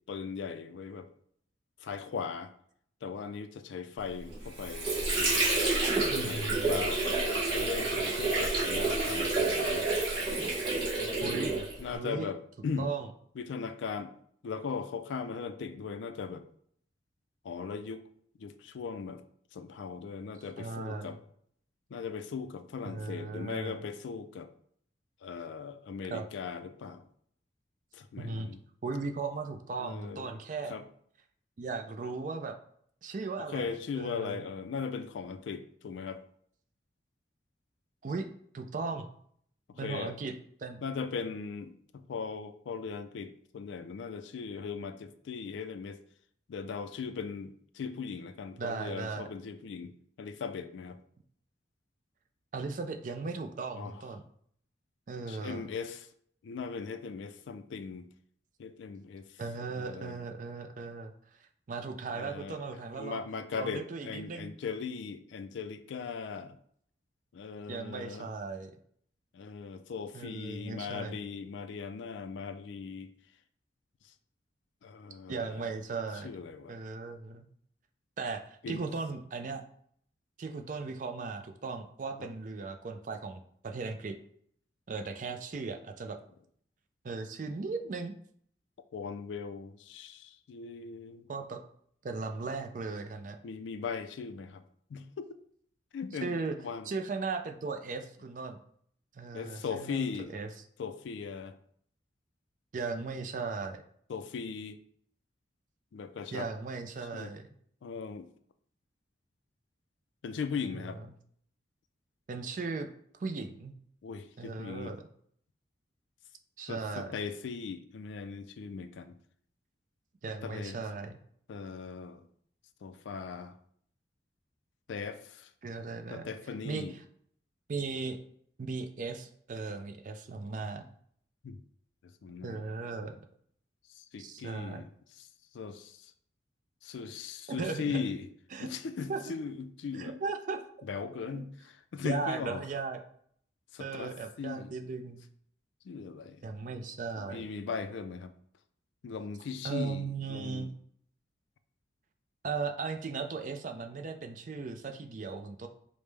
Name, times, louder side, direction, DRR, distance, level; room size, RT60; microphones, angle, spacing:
voice 1, 0.1-1.1 1.8-2.5 3.0-5.7 6.1-9.9 11.0-12.9 13.4-14.1 14.4-16.4 17.4-18.0 18.4-19.2 19.5-21.2 21.9-24.5 25.2-27.1 27.9-28.6 29.8-30.3 30.7-30.8 33.4-36.2 39.7-40.2 40.8-46.0 46.5-51.0 53.7-54.0 55.3-56.1 56.4-58.1 58.6-59.3 59.8-60.2 62.1-62.6 62.9-66.6 67.3-68.3 69.3-73.1 74.8-75.6 76.2-76.7 78.6-78.8 82.2-82.3 88.9-91.3 93.4-94.6 94.9-95.3 95.9-96.4 96.6-96.9 99.3-100.3 100.8-101.6 104.1-104.8 105.9-106.5 107.1-107.3 107.8-108.3 110.2-111.0 114.0-114.9 116.7-119.2 120.3-120.8 121.5-122.2 122.8-123.5 124.9-125.5 126.1-126.9 131.4-131.6 132.2-132.6 133.9-134.9 135.2-135.3 135.5-136.1 136.8-138.3 138.6-140.1 140.8-142.6 143.7-144.8 145.8-146.4 147.1-148.3 149.0-150.7, left 5 dB, 75° left, 10 dB, 0.3 m, -39 dB
Water / Sink (filling or washing), 4.3-11.9, right 2 dB, 25° right, 1.5 m, -29 dB
voice 2, 6.1-6.9 11.2-11.5 11.9-12.3 12.8-13.1 20.6-21.2 22.8-23.9 26.1-26.3 28.2-28.5 28.8-30.7 31.6-32.5 33.0-34.4 38.0-38.3 38.5-39.1 39.8-40.3 40.6-40.8 48.6-49.3 52.5-54.2 55.1-55.7 59.4-61.1 61.7-63.2 63.5-64.5 67.7-68.7 70.1-71.2 75.3-76.3 76.7-77.5 78.2-79.6 80.4-84.2 84.9-86.2 87.0-88.1 91.3-91.6 92.0-93.4 96.2-96.6 96.8-98.6 99.1-100.6 102.7-103.8 106.3-107.5 110.6-111.0 112.3-112.9 113.2-113.7 114.4-115.0 116.6-117.1 120.2-121.2 125.6-126.3 126.6-127.0 127.7-128.2 128.6-130.8 132.4-133.2 134.2-134.8 137.5-138.0 138.5-138.7 139.1-139.2 139.9-140.6 141.3-141.5 142.0-143.0 143.8-145.2 146.4-147.4 149.6-150.7 152.4-155.7, right 4 dB, 45° right, 6 dB, 0.3 m, -37 dB
5.0 x 2.1 x 3.2 m, 0.64 s
head